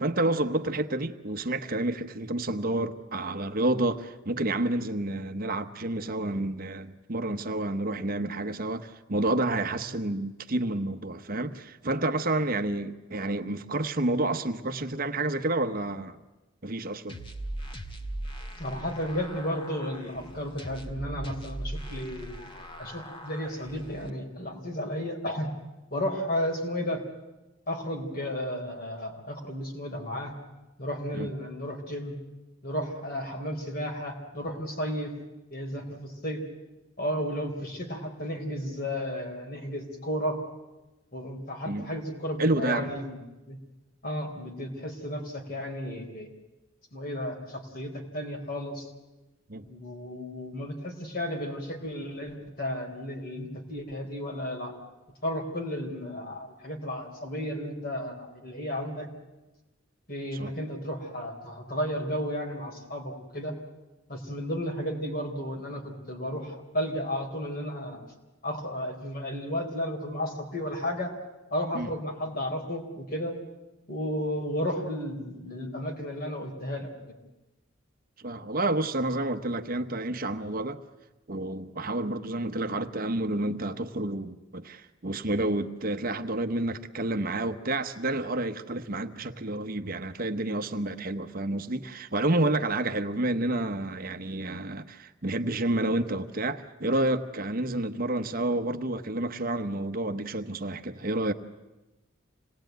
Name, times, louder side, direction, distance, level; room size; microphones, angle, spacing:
voice 1, 0.0-16.2 16.6-17.2 31.1-31.3 41.7-41.9 42.4-42.9 49.5-49.6 60.4-60.5 71.7-71.9 78.2-80.8 81.3-101.3, right 2 dB, 45° right, 1.0 m, -29 dB
sound 1, 17.1-24.1, right 1 dB, 25° left, 1.9 m, -39 dB
voice 2, 18.6-22.5 22.8-25.5 25.9-27.0 27.7-30.3 30.8-32.2 32.6-35.1 35.5-36.4 37.0-40.4 41.1-43.2 43.5-43.6 44.0-46.3 46.9-48.9 49.7-54.7 55.2-59.1 60.1-63.5 64.1-68.1 68.4-71.1 71.5-73.4 73.9-76.9, equal, 50° left, 3.9 m, -33 dB
26.5 x 19.0 x 9.2 m
head